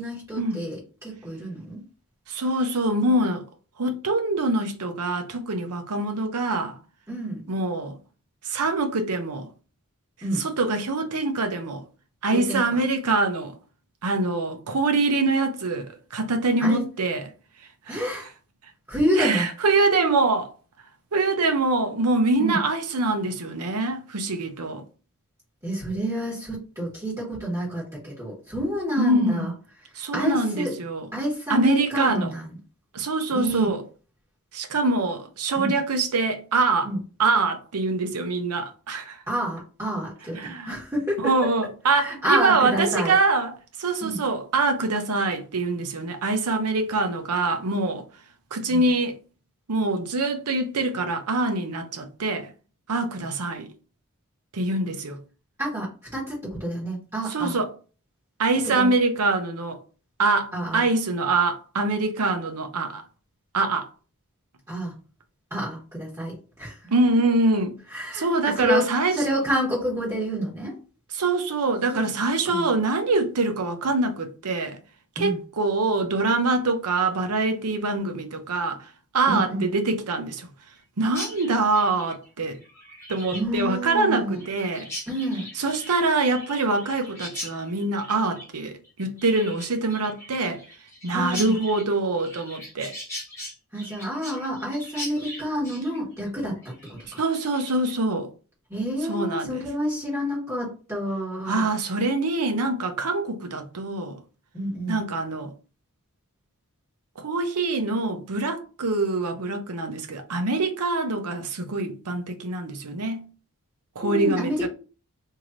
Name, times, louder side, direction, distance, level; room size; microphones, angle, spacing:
voice 1, 0.0-1.8 7.1-7.4 10.2-10.4 12.3-12.8 16.6-16.8 17.9-18.3 18.9-19.5 22.4-22.6 25.6-29.5 30.1-30.7 31.1-32.6 33.3-33.7 35.5-35.8 36.8-37.0 39.3-41.3 41.9-43.1 44.0-44.2 48.7-48.8 55.6-57.5 58.6-58.9 60.5-60.9 64.7-64.9 65.5-66.9 67.9-70.8 71.9-72.1 72.4-72.7 75.2-75.4 79.3-79.7 83.3-84.4 85.1-85.5 91.1-91.6 93.7-97.2 98.7-101.7 104.5-105.0 114.0-114.7, equal, 15° right, 1.4 m, -28 dB
voice 2, 2.3-3.4 3.8-6.8 7.5-8.0 8.4-9.5 10.4-11.8 12.2-13.5 14.0-17.3 17.9-18.0 19.2-20.5 21.1-24.8 29.0-29.5 29.9-31.1 31.5-32.3 32.9-33.8 34.5-36.9 37.2-39.2 40.4-40.7 41.2-43.5 43.8-48.1 48.5-49.2 49.7-52.5 52.9-53.7 54.5-55.2 57.3-57.7 58.4-59.8 60.2-63.0 63.5-63.9 66.9-67.8 68.1-69.2 71.2-74.8 75.2-78.9 79.1-80.5 81.0-82.6 83.1-84.9 85.6-90.6 91.0-92.9 97.2-98.3 99.1-99.6 101.5-104.2 104.9-105.5 107.2-113.3 114.0-114.5, right 3 dB, 85° right, 0.8 m, -24 dB
Chirp tweet, 81.1-97.9, equal, 10° left, 1.3 m, -40 dB
3.1 x 2.8 x 3.8 m
head